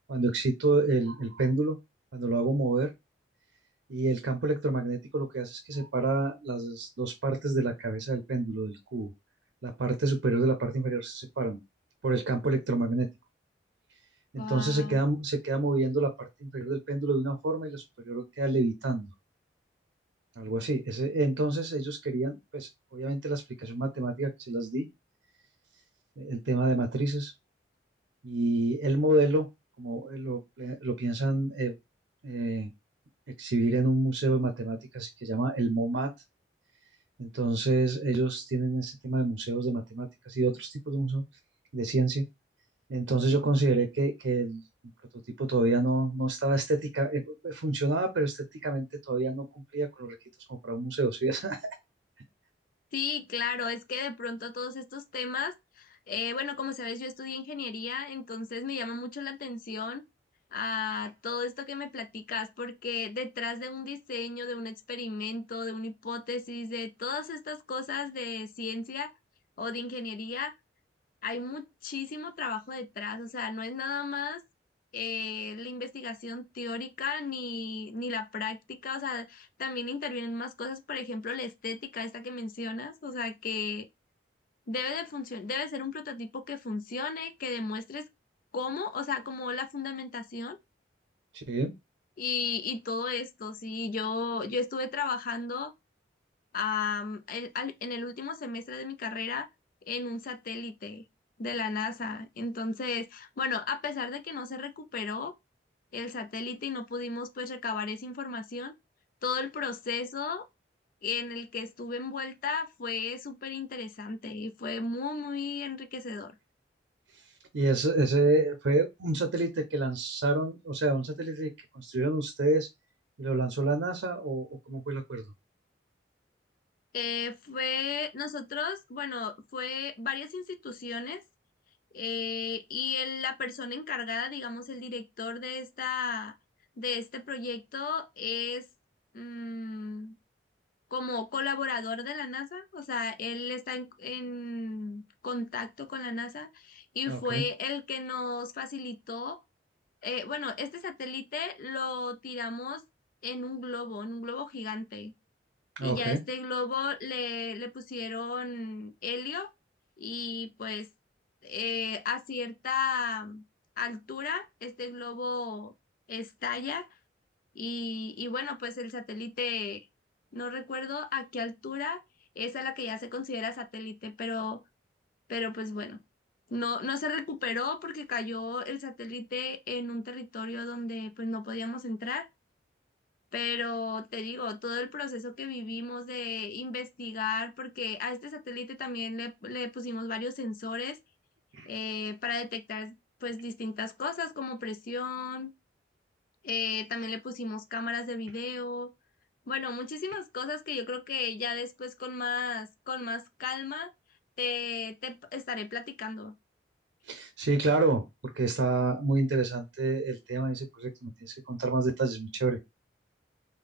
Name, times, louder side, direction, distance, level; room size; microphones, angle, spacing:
voice 1, 0.1-1.8 2.1-2.9 3.9-9.1 9.6-11.6 12.0-13.1 14.3-16.1 16.4-19.1 20.4-24.9 26.2-27.3 28.2-29.5 29.8-31.7 32.2-32.7 33.4-36.1 37.2-41.2 41.7-42.3 42.9-44.6 45.4-50.2 50.5-51.8 91.3-91.7 117.5-122.7 123.2-125.3 147.1-147.4 155.8-156.2 191.5-191.7 207.1-208.0 208.3-212.6, right 2 dB, 85° right, 0.5 m, -28 dB
voice 2, 14.4-15.0 52.9-60.0 60.5-69.1 69.6-70.5 71.2-74.4 74.9-83.9 84.7-88.0 88.5-90.6 92.2-95.7 96.5-99.5 99.9-101.0 101.4-105.3 105.9-108.7 109.2-110.5 111.0-116.3 126.9-131.2 131.9-136.3 136.8-138.6 139.1-140.2 140.9-149.4 150.0-152.8 153.2-155.1 155.8-159.5 160.0-160.9 161.4-163.4 163.8-165.7 166.1-166.9 167.5-169.8 170.3-172.0 172.4-174.6 175.3-176.0 176.5-182.3 183.3-191.0 191.6-192.9 193.2-195.5 196.4-198.9 199.5-203.9 204.4-206.3, left 4 dB, 55° left, 0.5 m, -34 dB
3.7 x 2.1 x 3.3 m
head